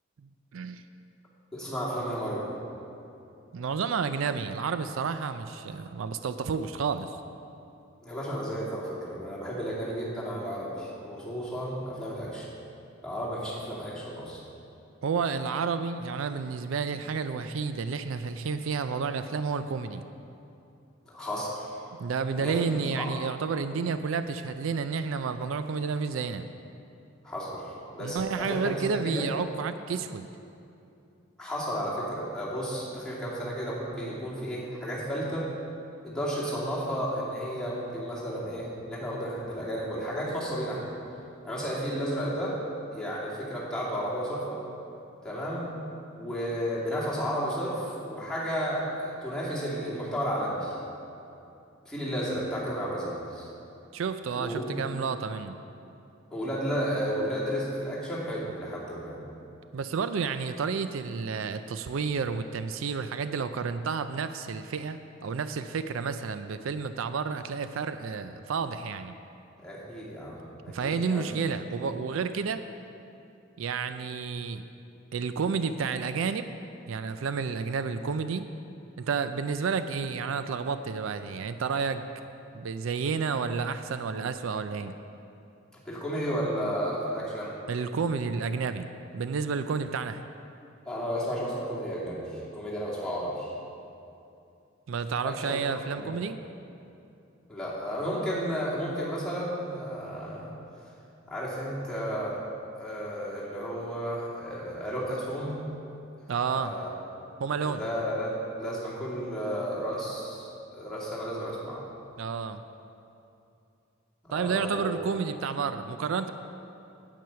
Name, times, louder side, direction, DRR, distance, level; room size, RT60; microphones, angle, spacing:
voice 1, 0.2-0.8 3.5-7.2 15.0-20.0 22.0-26.5 28.0-30.3 53.9-55.6 59.7-69.1 70.7-72.6 73.6-74.6 75.1-76.5 76.9-78.5 79.0-82.1 82.5-84.9 87.7-88.9 89.1-90.2 94.9-96.4 106.3-106.7 107.4-107.8 112.2-112.6 114.3-116.3, right 5 dB, 75° right, 10 dB, 0.4 m, -30 dB
voice 2, 1.5-2.5 8.0-12.5 13.0-14.4 21.1-21.6 22.4-22.6 23.0-23.1 27.2-27.7 27.9-28.8 29.0-29.2 31.4-35.5 36.0-40.9 41.4-42.5 42.9-44.6 45.2-45.7 46.2-50.8 51.9-53.5 54.3-54.8 56.3-59.2 69.6-71.3 71.8-71.9 85.8-87.6 90.8-93.5 95.2-95.6 96.0-96.1 97.5-100.5 101.3-102.4 102.7-105.6 106.4-106.9 107.6-111.8 114.3-114.9, equal, 5° left, -8 dB, 2.3 m, -33 dB
9.3 x 8.4 x 5.8 m, 2.7 s
head